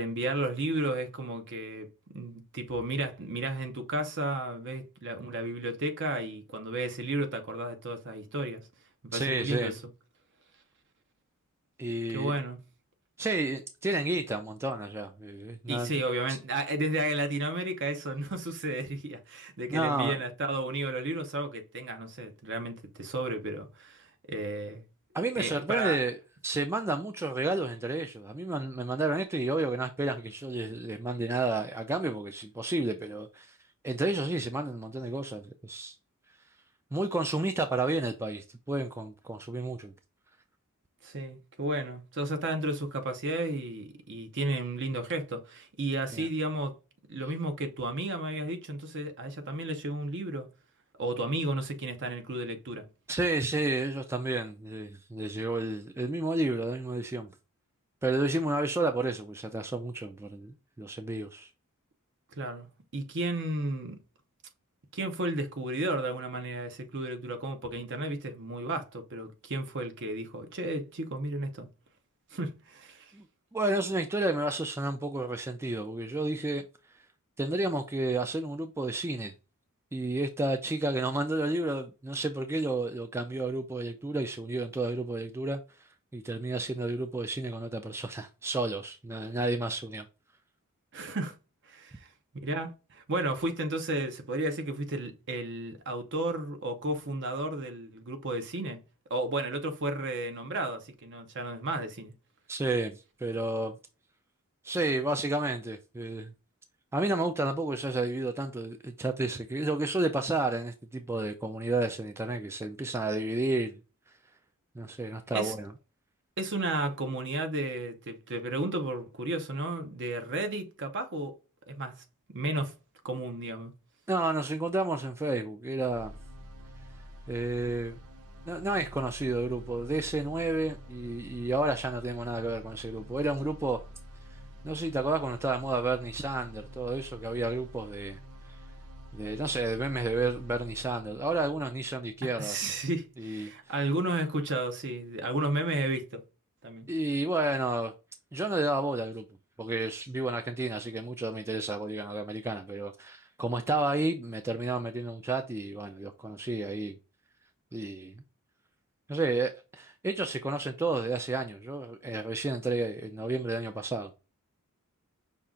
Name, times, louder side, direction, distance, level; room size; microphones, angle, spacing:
voice 1, 0.0-1.9 2.1-8.6 9.0-9.8 12.1-12.6 15.7-24.8 25.4-26.0 41.0-46.8 47.1-50.5 51.0-52.8 62.4-64.0 64.9-71.7 72.3-73.1 90.9-91.4 91.6-92.1 92.4-98.8 99.1-102.1 115.3-115.5 116.4-121.4 121.7-122.0 122.3-122.8 123.0-123.7 142.4-146.2 146.6-146.9, right 2 dB, 55° right, 0.8 m, -33 dB
voice 2, 9.1-9.7 11.8-12.3 13.2-15.9 16.3-16.4 19.7-20.2 25.1-26.2 26.4-33.6 33.8-35.9 36.9-39.9 46.1-46.3 53.1-57.3 58.0-61.5 73.1-73.2 73.5-76.6 77.4-79.3 79.9-85.6 86.1-90.1 102.5-103.7 104.6-106.3 106.9-113.8 114.8-115.7 124.1-126.1 127.3-128.0 128.5-133.8 134.6-138.2 139.1-142.6 143.2-143.5 146.9-147.9 148.3-149.3 149.6-157.0 157.7-158.1 159.1-164.1, right 2 dB, 10° right, 0.3 m, -31 dB
sound 1, 125.8-143.9, equal, 85° right, 0.6 m, -48 dB
5.5 x 2.4 x 3.7 m
head